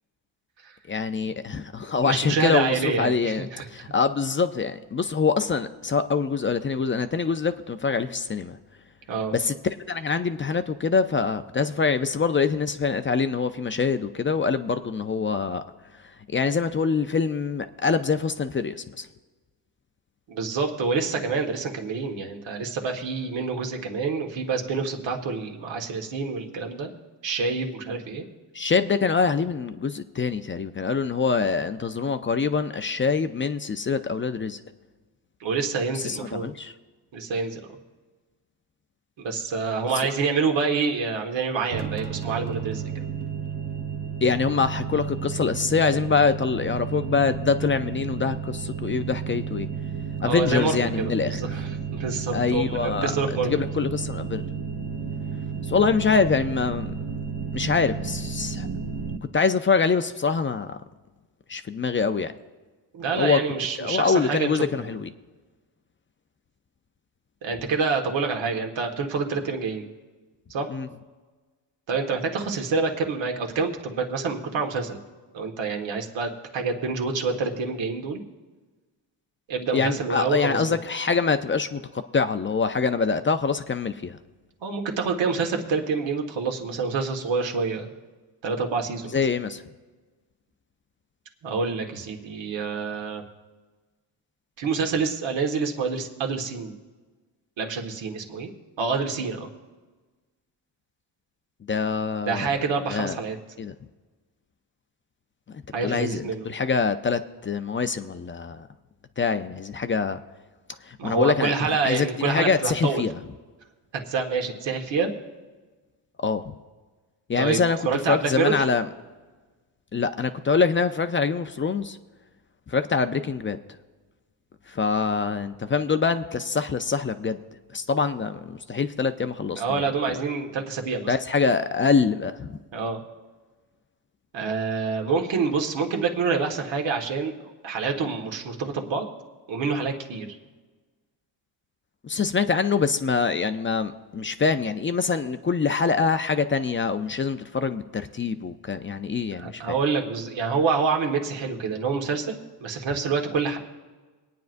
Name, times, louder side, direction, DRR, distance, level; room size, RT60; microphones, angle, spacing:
voice 1, 0.9-8.6 9.3-15.6 16.3-19.1 28.5-34.6 35.9-36.7 44.2-49.7 50.2-51.5 52.3-53.1 53.4-54.4 55.6-56.9 57.5-58.7 59.3-60.8 61.5-62.3 63.2-63.4 63.8-65.1 70.7-70.9 79.7-84.2 89.1-89.6 101.7-102.5 102.9-103.2 103.6-103.7 105.8-108.7 109.2-110.2 110.9-113.1 116.2-116.6 117.3-117.8 118.1-118.9 119.9-122.0 122.7-123.6 124.7-127.4 127.7-129.9 131.1-132.6 142.0-149.7, left 5 dB, 25° left, 9 dB, 0.5 m, -24 dB
voice 2, 2.0-3.6 9.1-9.3 20.3-26.9 27.2-28.3 35.4-36.5 37.1-37.7 39.2-43.0 50.2-53.5 62.9-65.0 67.4-69.9 70.5-70.7 71.9-75.0 75.3-78.2 79.5-80.6 84.6-87.9 88.4-89.2 91.4-93.2 94.6-96.7 97.6-98.5 98.8-99.5 102.2-103.4 105.7-106.5 111.0-113.0 114.1-115.1 117.4-117.6 117.8-118.6 129.6-131.1 132.7-133.0 134.3-137.3 137.6-139.1 139.5-140.3 149.4-153.6, right 4 dB, 75° right, 3 dB, 1.6 m, -27 dB
sound 1, 41.7-59.2, right 6 dB, 60° right, 1.0 m, -32 dB
27.0 x 9.3 x 2.6 m, 1.3 s
cardioid pair, 115°, 45 cm